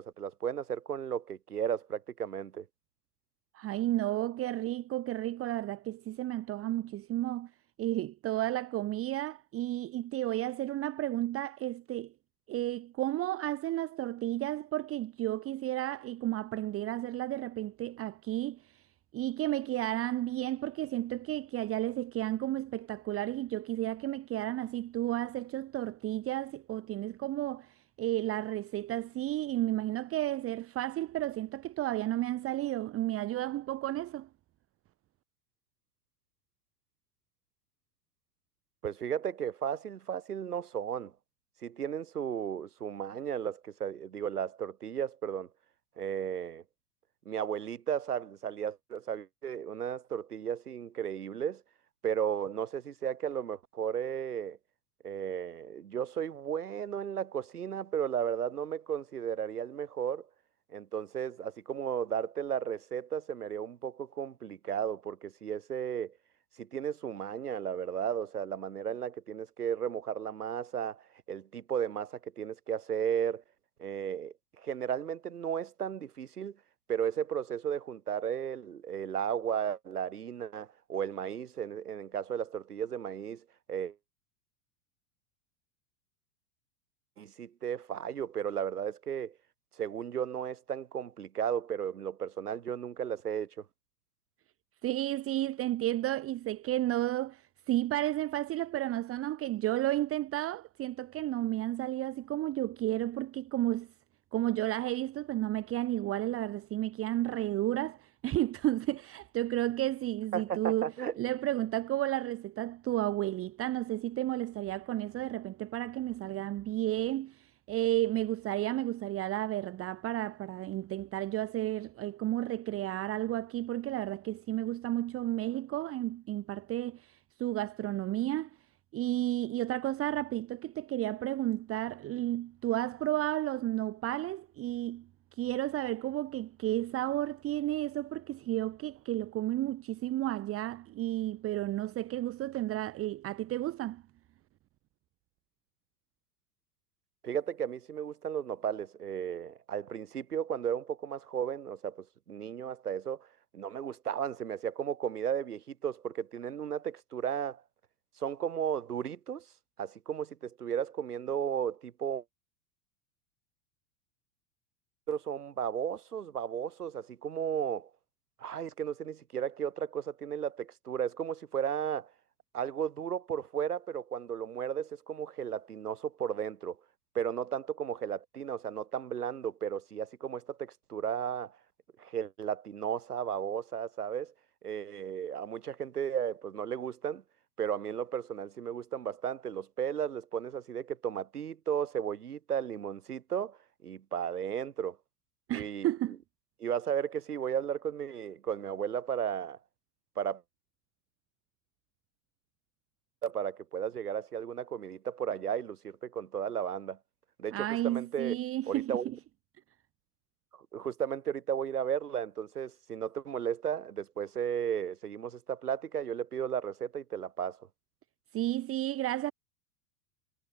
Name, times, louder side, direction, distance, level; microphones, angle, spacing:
voice 1, 0.0-2.7 38.8-41.1 41.6-45.5 46.0-46.6 47.2-51.6 52.0-54.6 55.0-60.3 60.7-66.1 66.6-73.4 73.8-76.5 76.9-83.4 83.7-83.9 87.2-89.3 89.8-93.5 110.3-111.1 147.2-153.3 153.5-157.6 158.2-159.4 159.8-162.2 165.1-167.9 168.4-172.1 172.5-176.8 177.1-181.6 182.0-184.3 184.6-187.2 187.6-195.0 195.5-195.9 196.6-199.6 200.2-200.4 203.2-207.0 207.4-208.4 208.7-209.1 210.7-217.6, right 8 dB, 85° right, 4.5 m, -34 dB
voice 2, 3.5-7.5 7.8-12.1 12.5-18.8 19.1-34.3 94.8-103.9 104.3-110.9 111.2-128.5 128.9-135.1 135.4-144.0 195.5-196.2 207.5-209.2 218.3-219.3, right 15 dB, 30° right, 1.0 m, -32 dB
hypercardioid pair, 100°, 45 cm